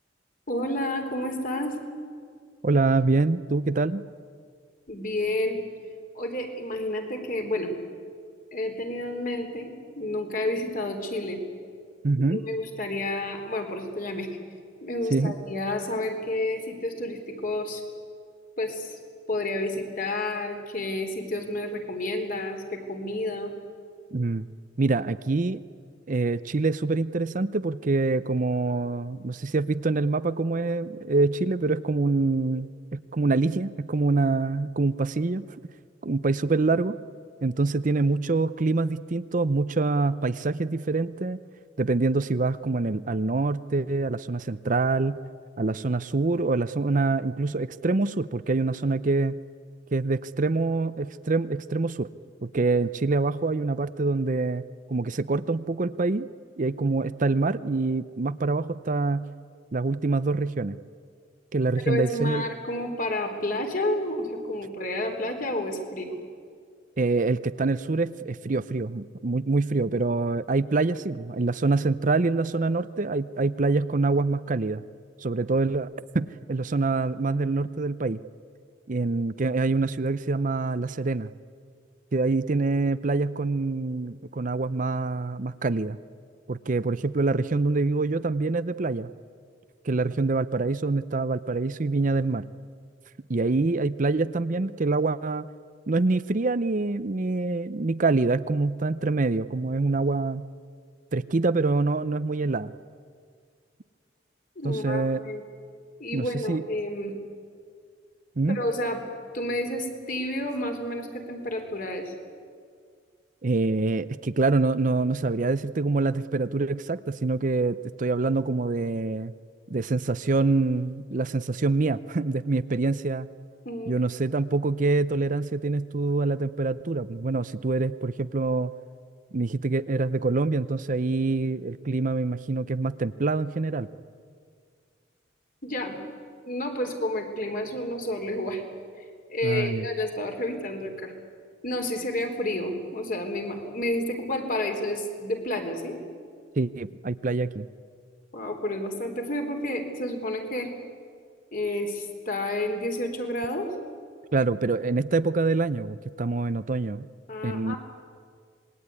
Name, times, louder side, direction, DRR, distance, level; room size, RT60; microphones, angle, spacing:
voice 1, 0.5-1.8 4.9-5.6 6.1-7.7 8.5-11.4 12.3-14.3 14.8-17.8 18.6-19.0 19.3-23.5 61.9-66.2 104.6-105.4 106.0-107.1 108.5-109.0 109.3-112.1 123.7-124.0 135.6-136.0 136.4-138.6 139.3-141.1 141.6-145.9 148.3-150.7 151.5-153.7 157.3-157.8, left 1 dB, 50° left, 4 dB, 3.8 m, -30 dB
voice 2, 2.6-4.0 12.0-12.4 15.1-15.3 24.1-24.5 24.8-25.6 26.1-35.4 36.0-37.0 37.4-41.4 41.8-45.2 45.6-49.4 49.9-52.1 52.4-54.6 54.9-56.3 56.6-59.2 59.7-60.8 61.5-62.5 67.0-74.8 75.2-75.9 76.1-78.2 78.9-81.3 82.1-86.0 86.5-89.1 89.8-92.4 93.3-95.5 95.9-100.4 101.1-102.7 104.6-105.2 106.1-106.6 108.4-108.6 113.4-119.3 119.7-123.3 123.9-128.7 129.3-133.9 139.4-139.9 146.6-147.7 154.3-157.1 157.4-157.7, right 3 dB, 45° right, 14 dB, 0.6 m, -25 dB
26.5 x 21.0 x 9.7 m, 2.1 s
head